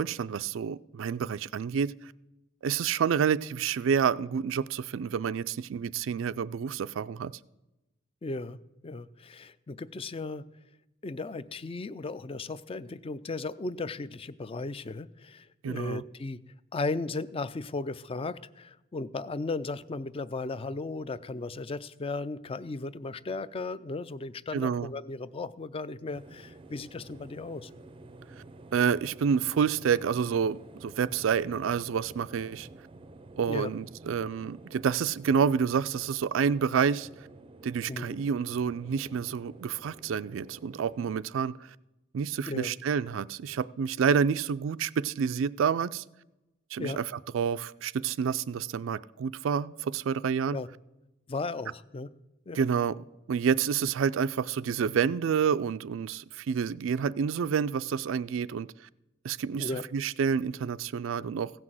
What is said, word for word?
Deutschland, was so meinen Bereich angeht, ist es schon relativ schwer, 'n guten Job zu finden, wenn man jetzt nicht irgendwie zehn Jahre Berufserfahrung hat. Ja, ja. Nun gibt es ja in der I T oder auch in der Softwareentwicklung sehr, sehr unterschiedliche Bereiche. Äh, Genau. die einen sind nach wie vor gefragt und bei anderen sagt man mittlerweile: „Hallo, da kann was ersetzt werden. K I wird immer stärker, ne? So den Genau. Standardprogrammierer brauchen wir gar nicht mehr.“ Wie sieht das denn bei dir aus? Äh, ich bin Fullstack, also so so Webseiten und all so was mache ich. Ja, Und, ähm, ja, das ist genau wie du sagst, das ist so ein Bereich, der durch mhm, K I und so nicht mehr so gefragt sein wird und auch momentan nicht so viele ja, Stellen hat. Ich habe mich leider nicht so gut spezialisiert damals. Ich habe mich ja, einfach drauf stützen lassen, dass der Markt gut war vor zwei drei Jahren. ja. War er auch, ne? Ja, Genau. Und jetzt ist es halt einfach so diese Wende und und viele gehen halt insolvent, was das angeht und es gibt nicht so ja. viele Stellen international und auch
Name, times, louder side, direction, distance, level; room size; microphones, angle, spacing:
voice 1, 0.0-2.1 2.6-7.3 15.6-16.0 24.5-24.9 28.7-32.7 33.4-37.1 37.6-41.7 42.1-46.0 46.7-47.0 47.3-50.6 52.6-58.7 59.2-61.5, right 7 dB, 85° right, 0.4 m, -28 dB
voice 2, 8.2-8.6 8.8-10.5 11.0-16.4 16.7-27.7 33.5-33.7 37.9-38.2 42.5-42.7 46.8-47.0 50.5-50.7 51.3-52.1 52.5-52.7 59.6-59.8, left 3 dB, 30° left, 0.4 m, -36 dB
sound 1, 26.1-41.2, right 2 dB, 25° right, 0.5 m, -50 dB
16.0 x 6.0 x 7.7 m
head